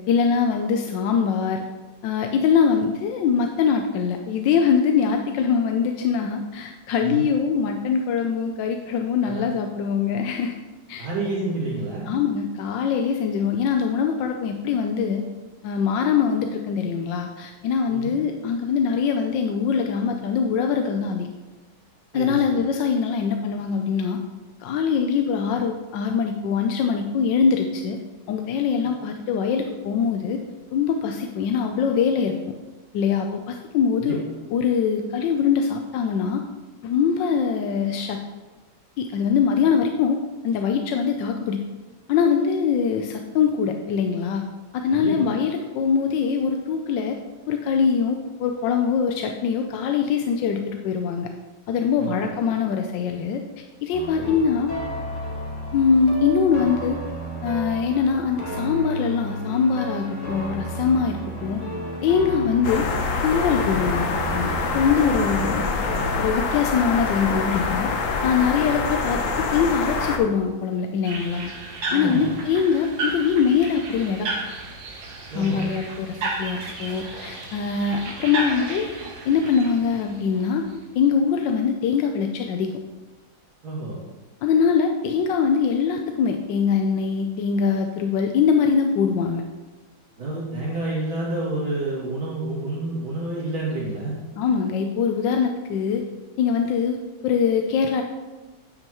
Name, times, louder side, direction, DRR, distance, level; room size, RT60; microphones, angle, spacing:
voice 1, 0.1-1.6 2.0-10.5 10.9-11.1 12.1-15.2 15.6-21.3 22.1-24.2 24.6-28.0 28.3-30.4 30.7-32.5 32.9-34.2 34.5-36.4 36.8-38.2 39.0-40.2 40.4-41.6 42.1-44.4 44.7-47.2 47.5-51.3 51.7-54.7 55.7-57.0 57.4-61.6 62.0-62.9 63.2-65.6 66.2-67.9 68.2-71.5 71.9-74.3 75.3-78.9 79.3-80.7 80.9-82.7 84.4-89.4 94.4-96.0 96.4-97.0 97.2-98.0, left 6 dB, 75° left, 4 dB, 1.2 m, -23 dB
voice 2, 11.0-12.1 17.8-18.1 22.1-22.6 34.0-34.2 44.9-45.2 52.0-52.3 54.2-54.5 68.5-68.8 71.9-72.3 75.3-75.7 83.6-84.0 90.2-94.2, right 2 dB, 90° right, -7 dB, 3.4 m, -29 dB
sound 1, 53.9-66.2, right 1 dB, 25° left, 1.4 m, -32 dB
sound 2, 62.6-70.2, left 4 dB, 55° left, 1.0 m, -25 dB
sound 3, 71.0-80.7, right 2 dB, 70° right, 1.9 m, -33 dB
9.4 x 7.8 x 3.0 m, 1.2 s
omnidirectional pair, 2.1 m